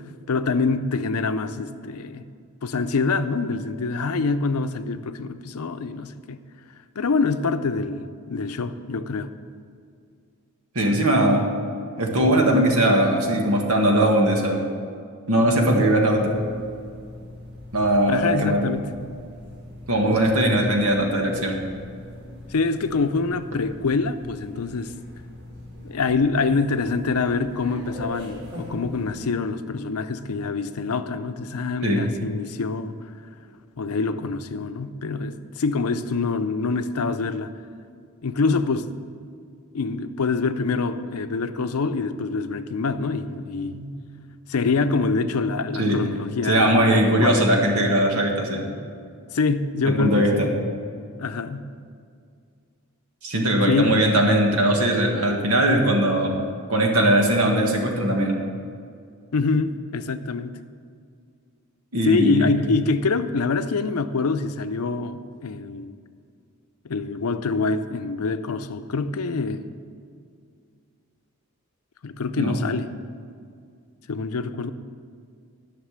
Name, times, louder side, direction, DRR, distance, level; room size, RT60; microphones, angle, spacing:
voice 1, 0.3-2.2 2.6-6.4 7.0-9.3 18.1-18.9 22.5-24.9 25.8-33.1 33.8-37.5 38.2-38.9 39.7-43.7 44.5-47.4 49.3-50.5 51.2-51.7 53.7-54.0 59.3-60.5 62.1-65.9 66.8-69.6 72.0-72.9 74.1-74.7, left 4 dB, 85° left, 10 dB, 0.6 m, -25 dB
voice 2, 10.8-11.5 12.0-14.6 15.3-16.4 17.7-18.7 19.9-21.6 31.8-32.1 43.6-43.9 45.8-46.0 46.5-48.7 49.8-50.5 53.2-56.3 56.7-58.4 61.9-62.6 72.4-72.6, right 1 dB, 85° right, 1 dB, 1.7 m, -20 dB
sound 1, 16.1-29.2, left 1 dB, 50° right, 2.1 m, -41 dB
11.5 x 5.9 x 7.3 m, 2.2 s
head